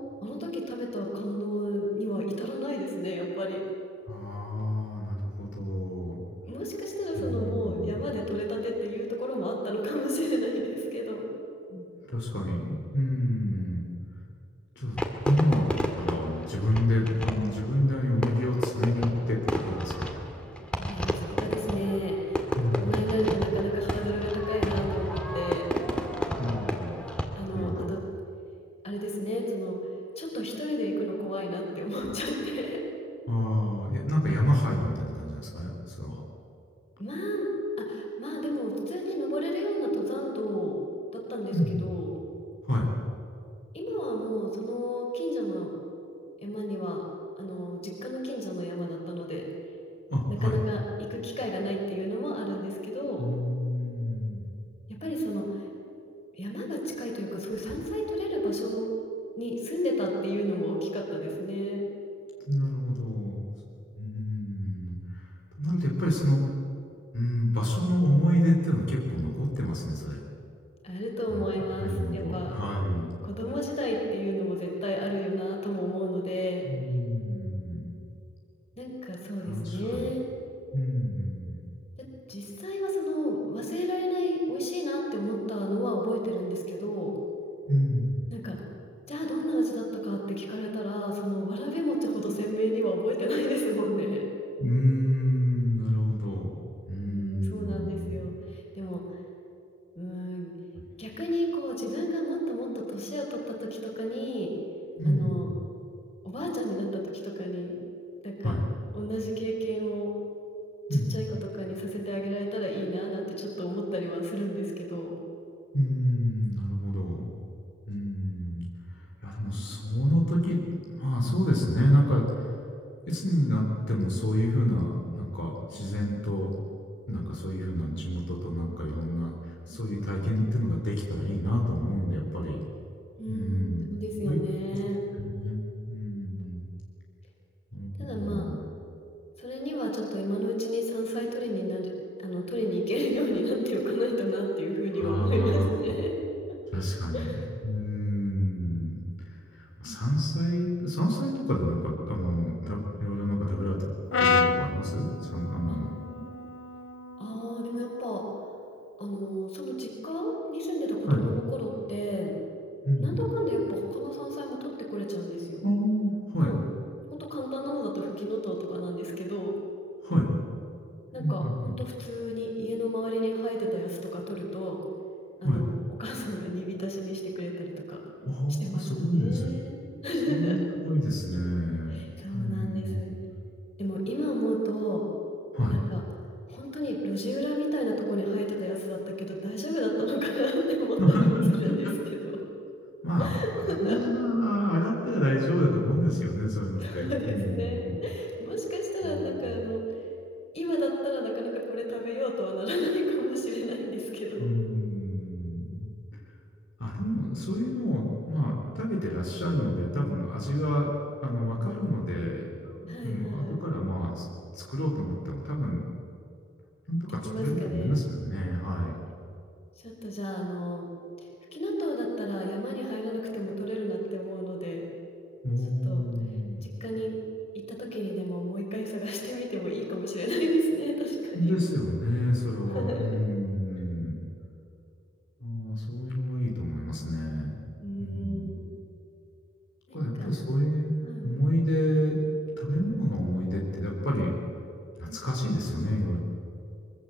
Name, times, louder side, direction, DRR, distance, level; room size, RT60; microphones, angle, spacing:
voice 1, 0.2-3.6 6.4-11.3 20.8-22.4 22.8-25.6 27.3-28.0 28.8-29.8 30.2-32.8 37.0-37.5 37.8-40.7 41.1-41.5 41.8-42.2 43.7-45.7 46.4-47.0 47.4-49.4 50.3-50.8 51.1-53.2 55.0-55.7 56.4-58.9 59.4-61.8 70.8-72.5 73.2-76.6 78.8-80.3 82.3-87.1 88.3-88.6 89.1-94.2 97.0-99.0 99.9-100.5 101.0-104.5 105.0-105.5 106.2-107.8 108.2-108.6 108.9-110.1 111.1-111.2 111.5-115.1 133.2-135.0 138.0-138.5 139.4-141.9 142.2-146.2 147.1-147.4 153.4-153.7 155.7-155.8 157.2-158.2 159.0-162.3 163.0-165.6 166.4-166.6 167.3-169.5 171.1-174.8 175.4-175.7 176.0-178.0 178.6-179.8 180.0-180.5 181.9-183.1 183.8-185.0 185.7-186.0 186.5-191.9 192.2-192.3 193.2-194.0 196.8-199.8 200.5-204.5 212.9-213.6 217.2-217.9 219.8-220.9 221.5-224.8 225.8-226.0 226.8-227.2 227.7-231.4 232.7-233.2 237.8-238.6 239.9-240.3 241.0-241.3, equal, 35° left, 0 dB, 5.1 m, -31 dB
voice 2, 4.1-6.2 7.1-8.0 11.7-11.8 12.1-13.9 14.8-15.7 15.9-20.1 22.6-22.9 26.4-27.0 27.5-27.9 33.3-36.2 41.5-41.9 42.7-42.9 50.1-50.6 53.2-54.5 62.5-63.4 64.0-65.0 65.6-66.5 67.1-70.2 71.3-73.1 76.6-77.9 79.5-80.1 80.7-81.6 87.7-88.3 94.6-96.5 96.9-98.3 105.0-105.6 108.4-108.8 110.9-111.2 115.7-117.3 117.9-118.6 119.2-120.6 120.9-122.5 123.1-126.5 127.1-132.6 133.3-133.8 134.2-134.4 135.2-135.6 135.9-136.6 137.7-138.5 145.0-145.7 146.7-149.0 149.5-156.3 161.1-161.3 162.8-163.2 165.6-166.5 170.0-170.3 171.2-171.7 175.4-175.6 178.2-179.5 180.3-180.6 180.8-182.0 182.3-183.1 185.5-185.8 191.0-191.9 193.0-198.0 199.0-199.6 204.4-205.9 206.8-210.9 211.2-214.3 214.5-215.8 216.9-218.9 225.4-226.7 231.3-234.2 235.4-237.6 238.0-238.6 239.9-240.9 241.2-242.2 242.6-244.3 245.0-246.2, equal, 65° left, -1 dB, 3.8 m, -28 dB
Fireworks, 15.0-27.7, equal, 5° left, 2.2 m, -32 dB
Brass instrument, 154.1-158.4, left 5 dB, 85° left, 0.9 m, -30 dB
24.0 x 24.0 x 8.0 m, 2.7 s
head